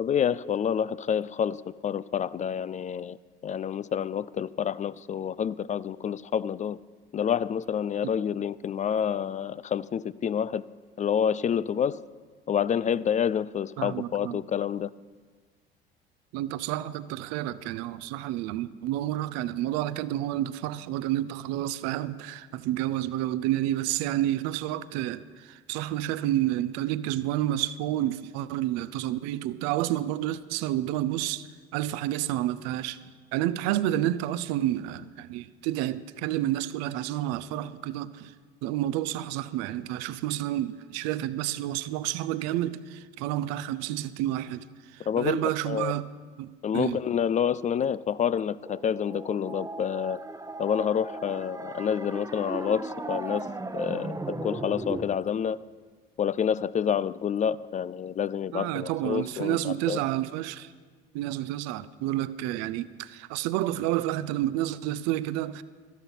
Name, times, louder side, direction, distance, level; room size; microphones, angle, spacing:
voice 1, 0.0-3.2 3.4-6.8 7.1-10.6 11.0-12.0 12.5-14.9 45.1-45.9 46.6-50.2 50.6-53.5 53.7-55.6 56.2-60.0, left 8 dB, 25° left, 0.4 m, -28 dB
voice 2, 13.8-14.4 16.3-31.5 31.7-33.0 33.3-38.3 38.6-44.6 44.9-46.1 46.4-47.0 58.5-60.7 61.1-65.6, right 13 dB, 60° right, 0.7 m, -30 dB
sound 1, 48.6-55.1, right 2 dB, 10° right, 0.9 m, -36 dB
13.0 x 12.0 x 5.7 m
hypercardioid pair, 65°, 30 cm